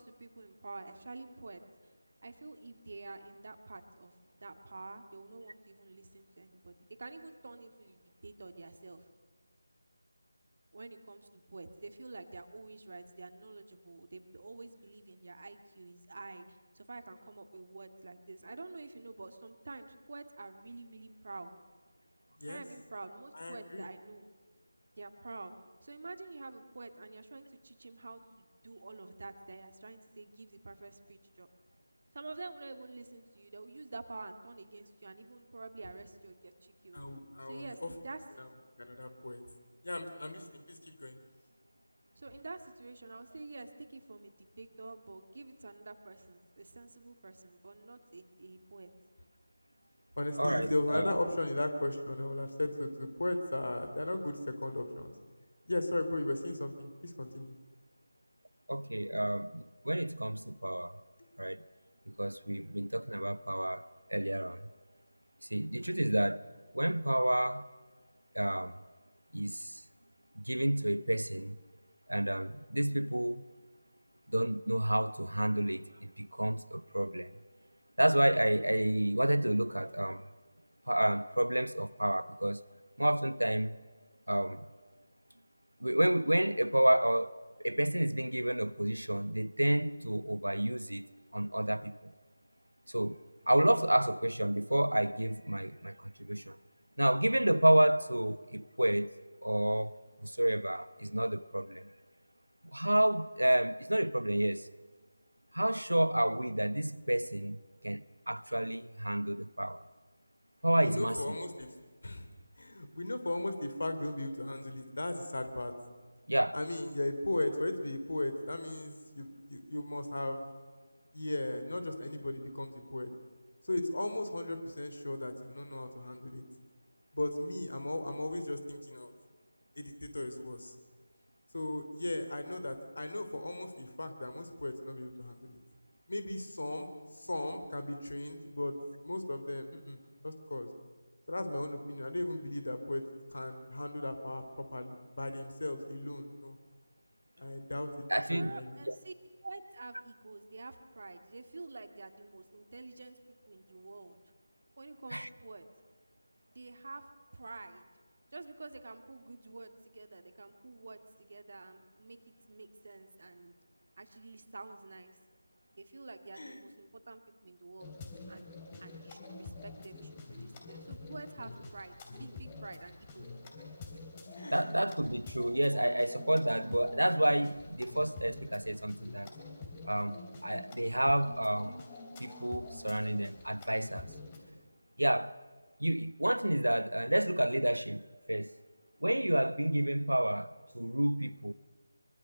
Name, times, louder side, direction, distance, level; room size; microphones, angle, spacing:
voice 1, 0.0-1.6 2.2-9.1 10.7-21.5 22.5-24.3 25.0-25.5 25.8-31.5 32.1-37.0 37.5-38.4 42.2-48.9 148.3-149.1 149.4-153.2 153.5-154.2 154.8-155.6 156.5-157.8 158.3-163.5 164.0-165.1 165.8-167.9 168.3-168.5 168.8-173.3, right 3 dB, 50° right, 2.0 m, -48 dB
voice 2, 23.3-23.8 36.9-37.9 38.8-39.4 39.8-41.2 50.2-55.1 55.7-57.5 110.8-111.7 112.0-112.2 112.6-115.7 116.5-120.5 121.1-123.1 123.6-126.4 127.1-129.1 129.8-130.7 131.5-135.5 136.1-138.7 139.0-140.7 141.3-143.0 143.3-146.6 147.4-147.9 148.3-148.8 166.4-166.6 174.3-174.7, left 1 dB, 65° left, 3.3 m, -36 dB
voice 3, 50.4-51.1 58.7-60.9 61.4-61.6 62.1-64.6 65.5-66.4 66.7-67.7 68.3-68.8 69.3-69.8 70.4-71.6 72.1-73.4 74.3-77.3 78.0-80.3 80.9-82.6 83.0-83.8 84.3-84.7 85.8-91.1 91.3-92.1 92.9-93.2 93.5-96.6 97.0-99.1 99.4-100.0 100.2-101.9 102.7-104.7 105.5-109.8 110.6-111.4 116.3-116.6 148.1-148.5 148.9-149.0 155.1-155.3 174.5-179.3 179.8-181.7 182.2-184.1 185.0-185.3 185.8-188.5 189.0-191.5, right 1 dB, 85° right, 0.9 m, -30 dB
sound 1, 167.8-184.5, left 3 dB, 20° left, 3.1 m, -47 dB
23.5 x 23.5 x 6.7 m
figure-of-eight pair, 160°, 0 cm